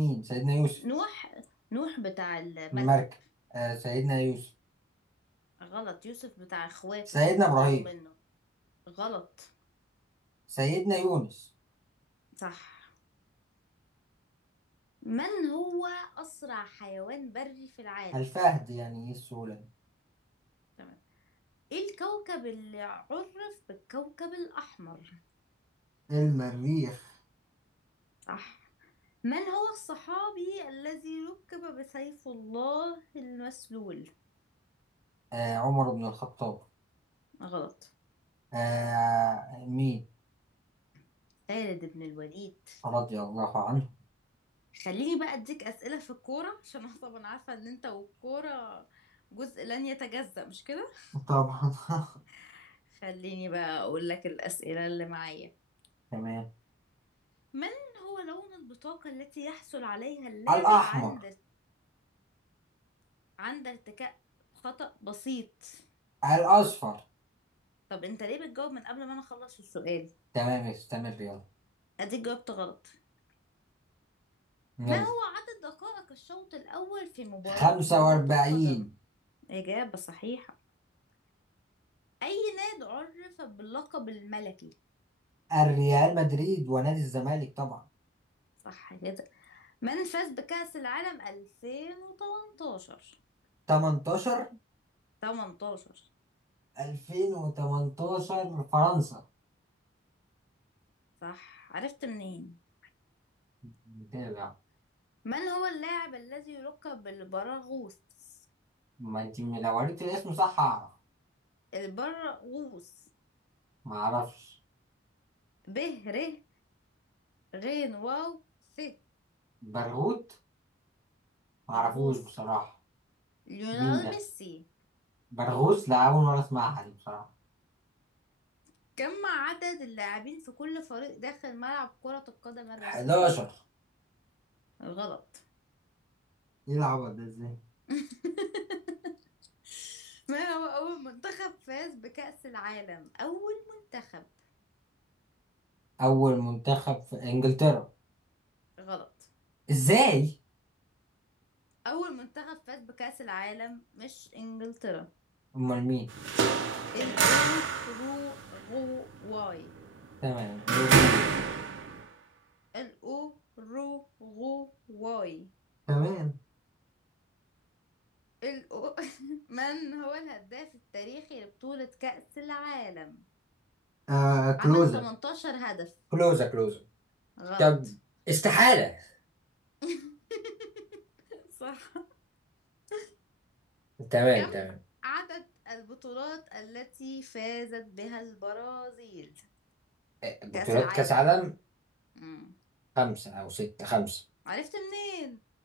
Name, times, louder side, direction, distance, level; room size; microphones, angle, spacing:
voice 1, 0.0-0.8 2.7-3.0 3.5-4.5 7.1-7.8 10.5-11.4 18.1-19.6 26.1-27.0 35.3-36.6 38.5-40.0 42.8-43.9 51.1-52.1 56.1-56.5 60.5-61.1 66.2-67.0 70.3-71.4 74.8-75.0 77.5-78.9 85.5-87.8 93.7-94.5 96.8-99.2 103.6-104.5 109.0-110.9 113.8-114.5 119.6-120.2 121.7-122.7 123.7-124.1 125.3-127.2 132.8-133.5 136.7-137.6 146.0-147.9 149.7-150.3 155.5-156.1 160.2-161.3 165.9-166.3 174.1-175.0 176.1-176.8 177.6-177.9 178.3-179.1 184.0-184.8 190.2-191.5 193.0-194.2, right 1 dB, 15° right, 0.8 m, -27 dB
voice 2, 0.8-1.4 1.7-2.9 5.6-8.0 8.9-9.5 12.4-12.9 15.0-18.2 20.8-20.9 21.7-25.2 28.3-28.9 29.2-34.1 37.4-37.7 41.5-42.8 44.7-48.8 49.3-51.1 52.3-52.8 53.0-55.5 57.5-61.3 63.4-64.1 64.6-65.8 67.9-70.1 72.0-73.0 74.8-78.9 79.5-80.5 82.2-84.7 88.6-93.2 95.2-95.8 101.2-102.6 105.2-107.9 111.7-112.8 115.7-116.4 117.5-118.4 118.8-119.0 121.7-122.1 123.5-124.6 129.0-133.3 134.8-135.2 137.9-139.1 139.6-144.2 148.8-149.1 151.8-155.1 156.9-159.7 162.7-165.5 168.4-170.7 170.9-173.2 174.6-175.9 177.4-177.7 179.8-180.7 181.3-182.1 182.9-183.1 184.4-184.6 185.0-189.3 190.5-191.2 192.2-192.5 194.5-195.4, left 4 dB, 60° left, 0.6 m, -37 dB
Walking down stairs, 156.1-162.0, right 5 dB, 80° right, 0.6 m, -27 dB
5.7 x 2.3 x 2.4 m
head